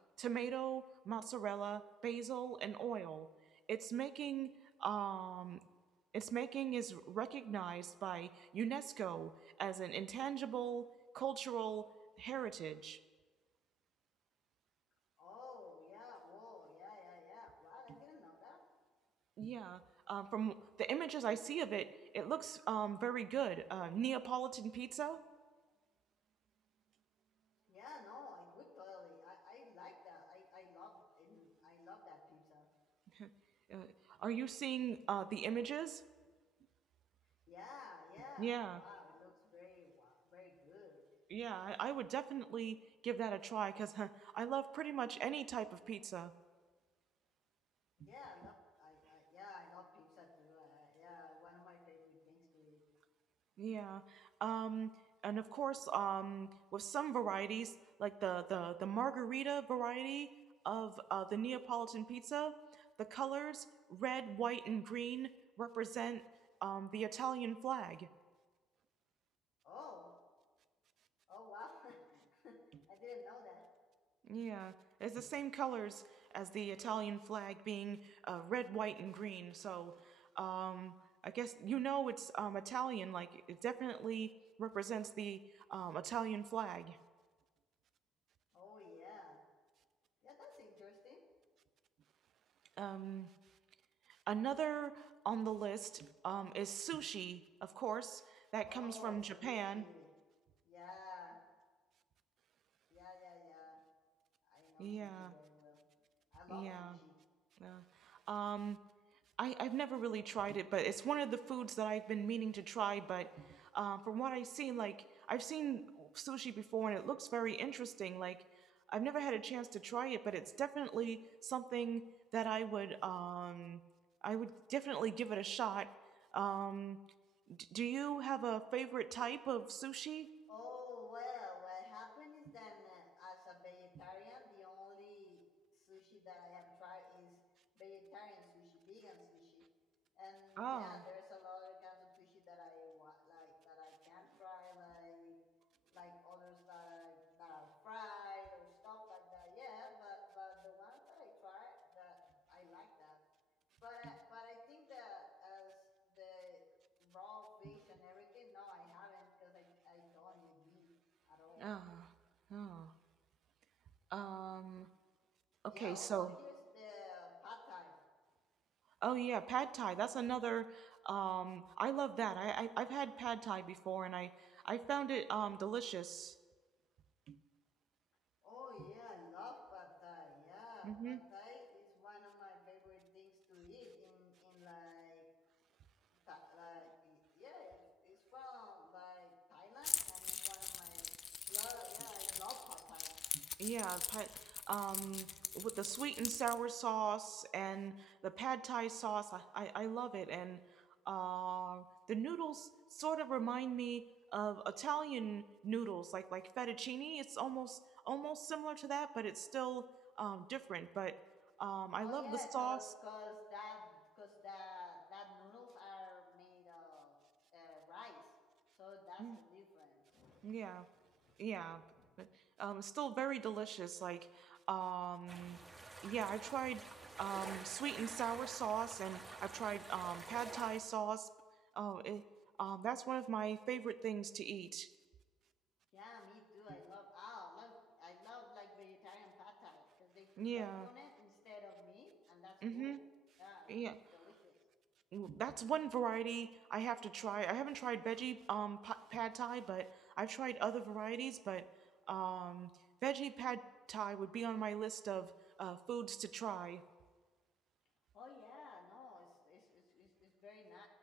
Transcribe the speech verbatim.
tomato, mozzarella, basil, and oil. It's making um, its making is recognized by UNESCO as an intangible cultural heritage. Oh, yeah. Oh, yeah, yeah, yeah. Wow, I didn't know that. Yeah, um, from the images I see of it, it looks um, very good. Uh, Neapolitan pizza. Yeah, no, I would totally. I, I like that. I, I love it. I love that pizza. Uh, are you seeing uh, the images? Yeah, yeah. Yeah, Wow, it looks very, wow, very good. yeah, I, I would definitely give that a try because I love pretty much any type of pizza. Yeah, I love. I, I yeah, I love pizza too. Uh, yeah, one of my favorite things to eat. Yeah, um, and of course, um, with some varieties, like the the the margarita variety of uh, the Neapolitan pizza, the colors red, white, and green represent um, the Italian flag. Oh, oh wow! I didn't know that. Yeah, it's the same colors as the Italian flag, being uh, red, white, and green. So, um, I guess you know it's um, Italian. Like it definitely represents the um, Italian flag. Oh yeah, yeah, that's interesting. Another on the list um, is sushi, of course. That comes from Oh, Japan. sushi. Yeah, yeah, yeah, yeah. I know sushi Yeah, very well. I love yeah. sushi. Yeah. Um, I, I've never really tried it, but it's one of the foods that I've been meaning to try. But uh, from what I've seen, like I've seen sushi before, and it looks very interesting. Like I've never had a chance to try it, but it's definitely something that I would um, I would definitely give it a shot. Um, d- do you have a favorite type of sushi? Oh, well, what happened is that uh, as a vegetarian, the only sushi that I have tried is vegetarian sushi, vegan sushi. And yeah, Oh, there's a lot of kinds of sushi that I wa- like that I can try, like like others that are that are fried or stuff like that. Yeah, but but the ones that I try, that I like that. But I, but I think that as the raw fish and everything, no, I haven't because I I don't eat meat at all. oh, oh. Um. Okay, Yeah. Also, so there's the pad thai. oh yeah, pad thai. That's another. Um, I love that. I, I I've had pad thai before, and I I found it um delicious. Oh yeah, I love pad thai. Yeah, pad thai is one of my favorite things to eat in in like Tha- like yeah, it's, it's from like Thailand and it's one of my yeah yeah I love pad thai. Yeah, pad, um, with the sweet and sour sauce and the pad thai sauce. I I, I love it, and uh, the noodles sort of remind me of Italian noodles, like like fettuccine. It's almost almost similar to that, but it's still um, different. But um, I Oh love the yeah, cause sauce. cause that cause that that noodles are made of uh, rice, so that's the difference. Yeah, yeah, but um, it's still very delicious. Like, um, yeah, I tried um, sweet and sour sauce, and I've tried um, pad thai sauce. Oh, it, um, that's one of my favorite things to eat. Yeah, me too. I love oh, I love I love like vegetarian pad thai because they put egg Yeah, on it instead of meat, and that's cool. Yeah, it yeah. looks delicious. That's one variety I have to try. I haven't tried veggie um, pa- pad thai, but I've tried other varieties. But um, veggie pad thai would be on my list of uh, foods to try. Oh yeah, no, it's it's it's, it's, it's very nice.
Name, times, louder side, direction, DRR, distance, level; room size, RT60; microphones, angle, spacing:
voice 1, 0.2-3.3 3.7-4.5 4.8-5.6 6.1-10.9 11.1-11.9 12.2-13.0 19.4-19.8 20.1-25.2 33.1-33.3 33.7-36.0 38.4-38.8 41.3-42.8 43.0-46.3 48.0-48.1 53.6-54.9 55.2-57.7 58.0-60.3 60.6-65.3 65.6-66.2 66.6-68.1 74.3-74.7 75.0-76.0 76.3-80.9 81.2-84.3 84.6-85.4 85.7-87.0 92.8-93.3 94.3-99.8 104.8-105.3 106.5-107.0 107.6-108.8 109.4-118.4 118.9-123.8 124.2-125.9 126.3-127.0 127.5-130.3 140.6-141.0 161.6-162.1 162.5-162.9 164.1-164.9 165.6-166.3 169.0-176.3 177.3-177.4 180.8-181.2 193.6-195.3 195.5-200.6 201.1-207.8 208.0-209.9 210.2-211.2 211.6-212.8 219.2-219.4 220.4-220.8 221.4-221.8 222.2-222.3 222.6-225.6 226.0-226.8 227.2-231.3 231.8-232.2 232.6-234.9 240.4-240.9 242.6-243.0 243.7-244.0 245.1-251.6 252.1-252.7 253.0-253.6 253.9-255.3 255.6-256.8, right 9 dB, 60° right, 13 dB, 0.6 m, -40 dB
voice 2, 15.2-18.6 27.7-32.7 37.5-41.1 48.0-52.8 69.6-70.1 71.3-72.6 72.9-73.6 88.5-89.4 90.2-91.3 98.6-100.1 100.6-101.4 102.9-103.8 104.4-105.8 106.3-107.2 130.5-135.4 135.7-137.4 137.8-139.6 140.2-145.4 145.9-152.2 152.5-153.2 153.8-156.6 157.0-160.9 161.3-161.7 165.7-168.0 174.4-174.6 178.4-185.3 186.3-191.0 191.5-193.1 212.0-217.2 217.5-218.3 218.8-220.6 220.9-221.4 221.7-222.1 235.9-243.0 243.4-244.6 258.1-260.9, left 4 dB, 65° left, 2 dB, 2.0 m, -54 dB
Keys jangling, 189.8-196.6, left 6 dB, 40° left, 0.4 m, -43 dB
sound 1, 225.3-230.8, right 2 dB, 20° right, 1.4 m, -51 dB
12.5 x 8.6 x 6.8 m, 1.4 s
cardioid pair, 100°, 0 cm